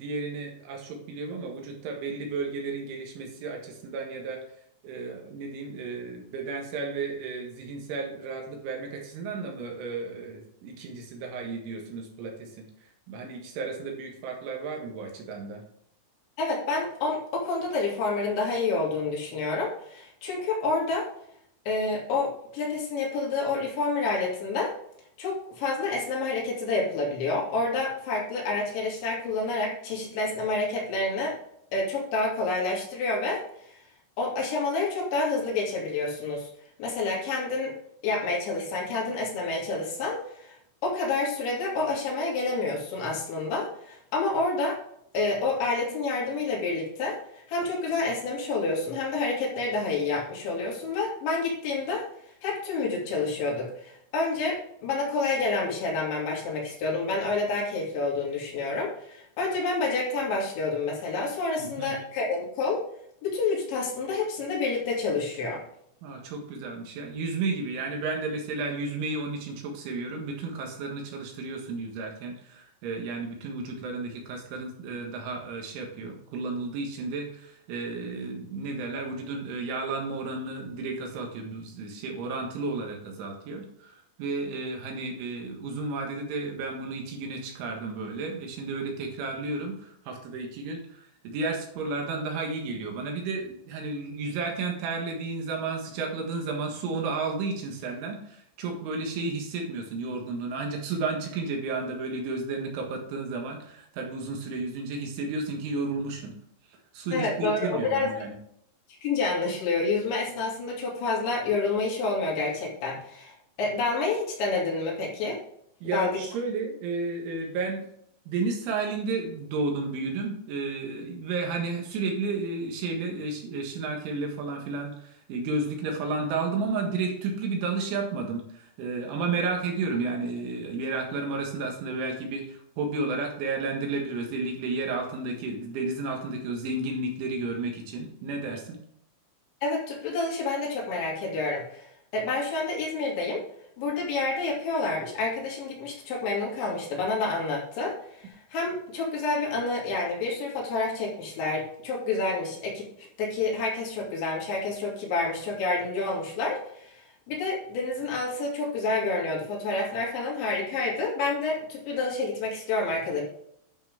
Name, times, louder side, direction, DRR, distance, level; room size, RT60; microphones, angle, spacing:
voice 1, 0.0-4.5 4.8-12.7 13.1-15.6 61.6-62.0 66.0-106.4 106.7-108.4 115.8-117.8 118.3-138.8, right 3 dB, 75° right, 1 dB, 4.0 m, -32 dB
voice 2, 16.4-21.1 21.7-24.7 25.2-31.4 31.7-33.8 34.2-36.5 36.8-37.7 38.0-40.6 40.8-44.8 45.1-47.2 47.5-52.1 52.4-62.8 63.2-65.6 107.1-108.1 109.0-115.4 115.9-116.2 139.6-143.4 143.8-152.9 153.2-163.2, left 3 dB, 70° left, -3 dB, 4.5 m, -28 dB
11.5 x 6.8 x 3.6 m, 0.72 s
omnidirectional pair, 5.6 m